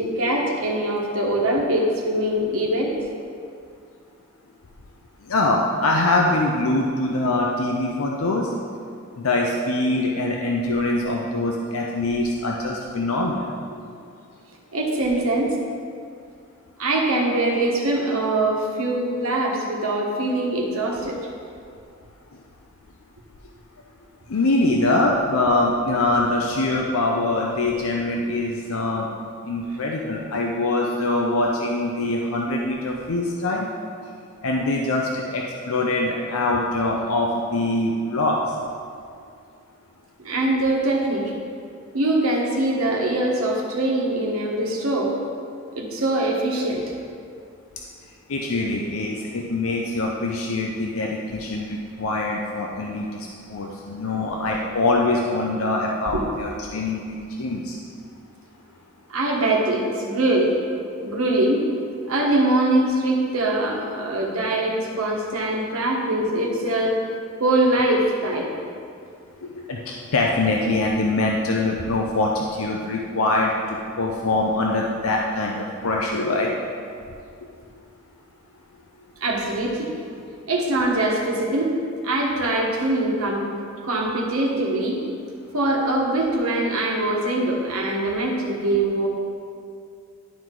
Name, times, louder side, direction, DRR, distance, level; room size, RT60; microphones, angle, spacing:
voice 1, 0.0-2.9 14.7-15.6 16.8-21.2 40.2-41.3 41.9-45.1 45.7-46.8 56.1-56.2 59.1-60.5 61.0-61.6 62.1-67.0 67.4-68.5 79.2-79.9 80.5-81.8 82.0-83.5 83.8-85.0 85.5-89.1, right 1 dB, 85° right, -1 dB, 1.2 m, -23 dB
voice 2, 5.2-8.5 9.2-13.5 24.3-29.1 29.4-33.7 34.4-38.4 48.3-57.8 69.4-76.5, left 2 dB, 80° left, 0 dB, 0.6 m, -23 dB
11.0 x 4.6 x 3.8 m, 2.4 s
head